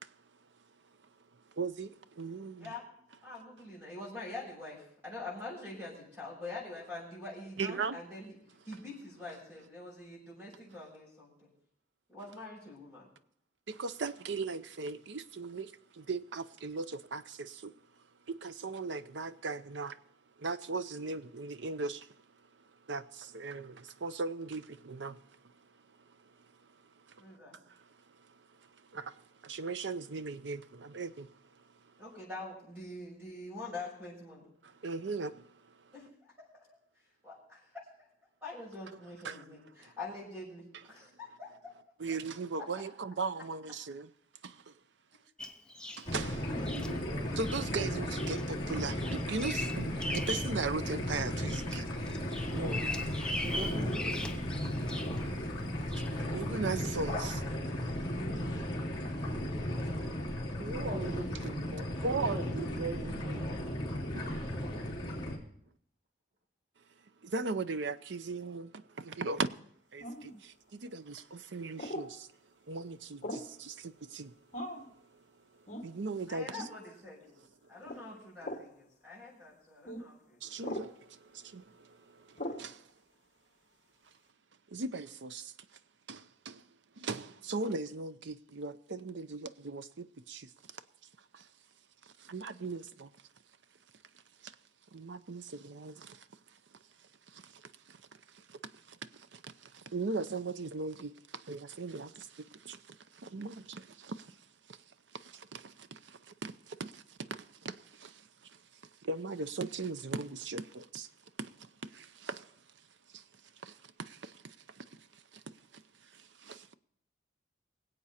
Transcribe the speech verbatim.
Was he? Mm. Yeah, I'm googling. He was married. He had a wife. I don't. I'm not sure if he has a child, but he had a wife, and the, he yeah. and then he, he beat his wife. So there was a domestic violence something. He was married to a woman. Because that gay life eh, used to make them have a lot of access to. Look at someone like that guy now. That's what's his name in the industry. That's um, sponsoring gay people now. Who is that? Uh, I should mention his name again. I beg you. Okay, now the the one that spends money. Mm-hmm. Why don't you want to mention his name? Allegedly. We are living for boy, come back home and say. So those guys want to get popular. You know, the person that wrote Empire at Risk. Even has sons. Is that not what they were accusing Diddy of? Diddy that was offering Lucius money to, to sleep with him. Huh? Huh? You know that. That's what they said. I don't know how true that thing is. I heard that, so I don't know how true. It's true. It's true. Is it by force? Someone that is not gay, you are telling them they, they must sleep with you. Madness, no. Madness of reality. You know that somebody is not gay, and you are saying they have to sleep with you. Imagine. You're mad or something is wrong with your thoughts.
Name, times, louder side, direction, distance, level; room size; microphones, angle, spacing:
voice 1, 1.6-2.7 7.6-8.0 13.7-17.7 18.3-20.0 20.4-22.1 22.9-25.2 27.7-27.8 28.9-31.3 34.6-35.5 39.2-39.4 39.8-39.9 42.0-44.1 44.4-44.7 46.0-46.5 47.4-51.9 55.9-57.4 58.6-58.7 59.3-59.4 62.0-62.7 67.2-69.5 69.9-72.3 72.7-74.3 75.8-76.6 80.4-82.8 84.7-85.5 86.1-86.6 87.0-90.5 91.3-91.4 92.2-93.1 94.4-94.5 94.9-96.2 97.3-97.5 97.9-98.0 98.5-104.3 104.7-104.8 105.1-108.2 109.0-111.1 111.4-112.5 113.1-113.2 113.6-113.7 114.0-114.8 115.3-115.4 115.7-115.8 116.1-116.7, right 4 dB, 75° right, 0.6 m, -39 dB
voice 2, 3.2-8.3 8.7-11.5 12.1-13.1 27.2-27.6 32.0-34.5 35.9-36.3 37.2-37.9 38.4-41.7 42.6-42.7 52.7-53.0 76.3-77.4 77.7-80.4, left 2 dB, 10° right, 6.5 m, -45 dB
Bird vocalization bird call bird song, 45.4-46.1 46.7-46.9 47.4-47.6 48.1-48.4 48.8-50.6 51.0-51.8 52.1-55.2 55.9-56.1, left 1 dB, 5° left, 0.7 m, -39 dB
sound 1, 46.1-65.4, equal, 25° left, 3.2 m, -35 dB
voice 3, 46.5-47.5 52.5-53.1 53.4-54.3 60.6-62.4 62.7-63.6 64.1-64.5, right 2 dB, 50° right, 1.5 m, -41 dB
sound 2, 70.0-70.4 71.8-72.1 73.2-73.6 74.5-74.9 75.7-75.9 76.5-76.7 77.8-78.0 78.4-78.7 79.9-80.0 80.6-80.9 82.4-82.7, equal, 40° left, 1.6 m, -39 dB
24.5 x 8.2 x 4.3 m
head